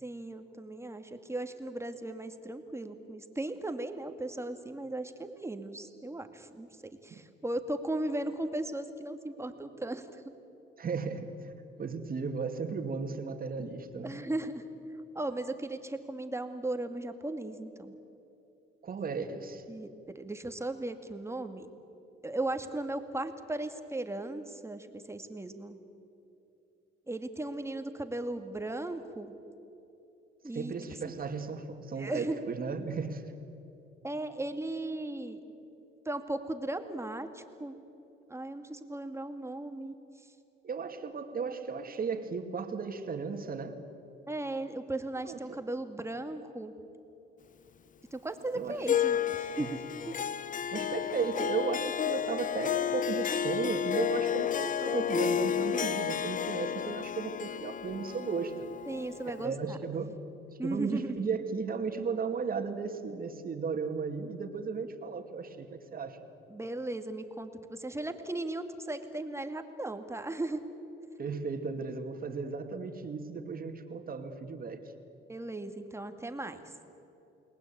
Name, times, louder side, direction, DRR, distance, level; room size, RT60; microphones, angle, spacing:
voice 1, 0.0-6.7 7.0-10.2 14.0-14.7 15.1-17.9 19.7-19.9 20.1-21.7 22.2-25.8 27.1-29.3 30.4-30.7 31.0-31.1 32.0-32.4 34.0-35.4 36.1-37.8 38.3-39.9 44.3-46.7 48.1-50.1 58.9-59.8 60.6-61.1 66.5-70.6 75.3-76.6, right 2 dB, 15° right, 7 dB, 2.2 m, -37 dB
voice 2, 10.8-11.5 11.8-14.2 18.8-19.6 30.5-33.3 40.6-43.8 45.2-45.6 48.5-48.9 49.6-49.7 50.7-58.6 59.2-60.2 60.6-66.2 71.2-74.9, right 5 dB, 45° right, 6 dB, 2.5 m, -35 dB
Harp, 48.9-59.4, left 9 dB, 40° left, 0.7 m, -32 dB
29.5 x 20.0 x 8.8 m, 2.9 s
cardioid pair, 90°, 20 cm